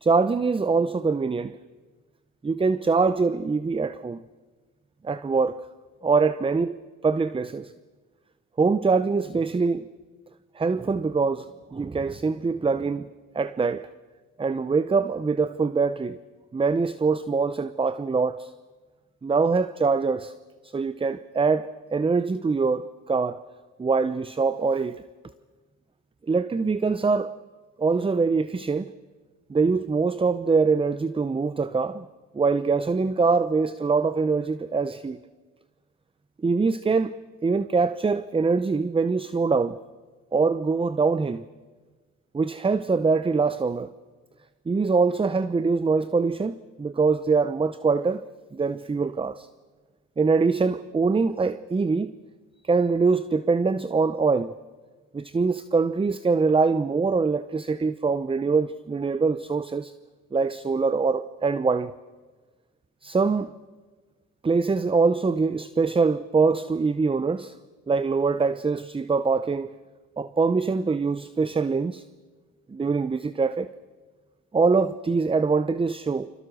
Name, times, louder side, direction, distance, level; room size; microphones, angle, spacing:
voice 1, 0.0-1.6 2.4-4.2 5.0-5.6 6.0-7.7 8.6-9.8 10.5-13.1 13.3-13.9 14.4-16.2 16.5-18.5 19.2-20.3 20.6-23.4 23.8-25.0 26.3-27.4 27.8-28.9 29.5-32.1 32.3-35.2 36.4-37.1 37.4-39.8 40.3-41.4 42.3-43.9 44.7-48.2 48.5-49.5 50.2-52.1 52.6-54.5 55.1-59.9 60.3-61.9 63.0-63.5 64.4-67.6 67.9-69.7 70.2-72.0 72.7-73.7 74.5-76.3, right 4 dB, 20° right, 0.8 m, -23 dB
27.5 x 27.0 x 6.4 m
supercardioid pair, 85°, 30 cm